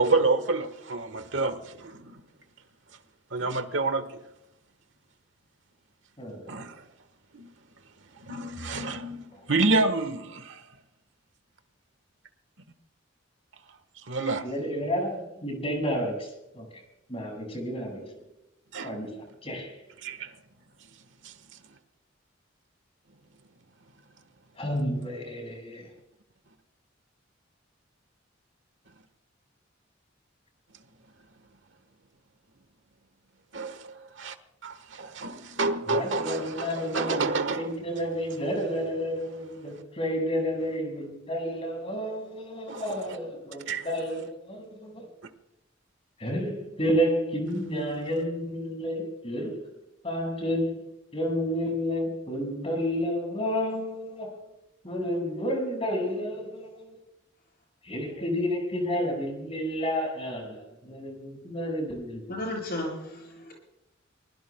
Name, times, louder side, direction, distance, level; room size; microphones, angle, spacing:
voice 1, 0.0-2.2 3.3-4.2 6.5-6.8 7.3-7.5 8.2-10.6 14.1-14.5 18.7-19.0 20.0-20.3 21.2-21.3 33.5-34.3 34.6-37.7 42.7-43.0 43.7-43.9, right 3 dB, 70° right, 1.4 m, -28 dB
voice 2, 6.2-6.5 14.4-16.3 16.5-16.7 17.1-18.1 18.8-19.7 24.6-25.9 35.9-45.0 46.2-49.6 50.0-54.3 54.8-56.8 57.8-62.3, equal, 30° left, 5.7 m, -30 dB
voice 3, 62.3-63.5, left 1 dB, 55° left, 7.9 m, -34 dB
24.5 x 20.5 x 2.3 m
head